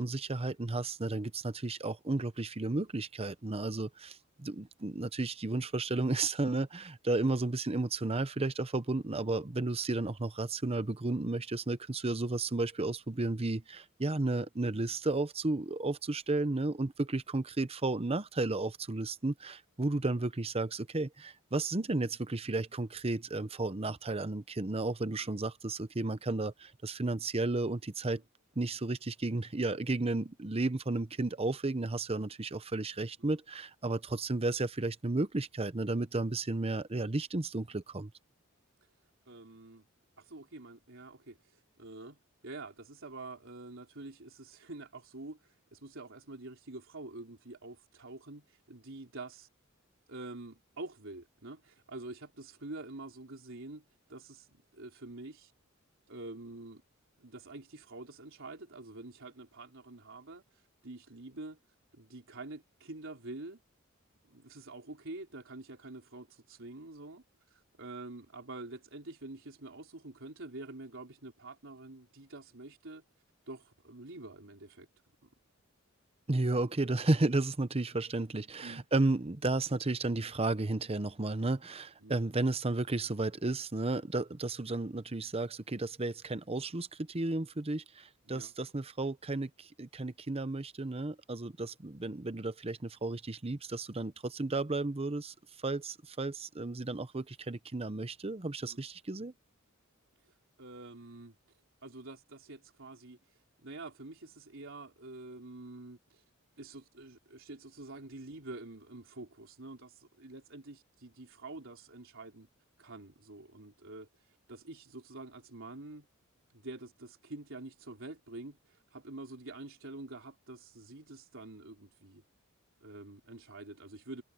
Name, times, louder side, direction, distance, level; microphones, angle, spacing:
voice 1, 0.0-28.2 28.6-38.1 76.3-95.3 95.6-99.3, right 2 dB, 30° right, 0.8 m, -33 dB
voice 2, 39.3-39.9 40.2-42.2 42.4-49.5 50.1-53.8 54.1-55.5 56.1-56.8 57.2-61.6 61.9-63.6 64.3-73.0 73.5-74.9 75.2-75.3 78.6-78.8 82.0-82.2 88.2-88.5 98.6-98.8 100.2-101.4 101.8-106.2 106.6-112.5 112.8-116.1 116.5-122.2 122.8-124.2, right 2 dB, 65° right, 4.2 m, -47 dB
head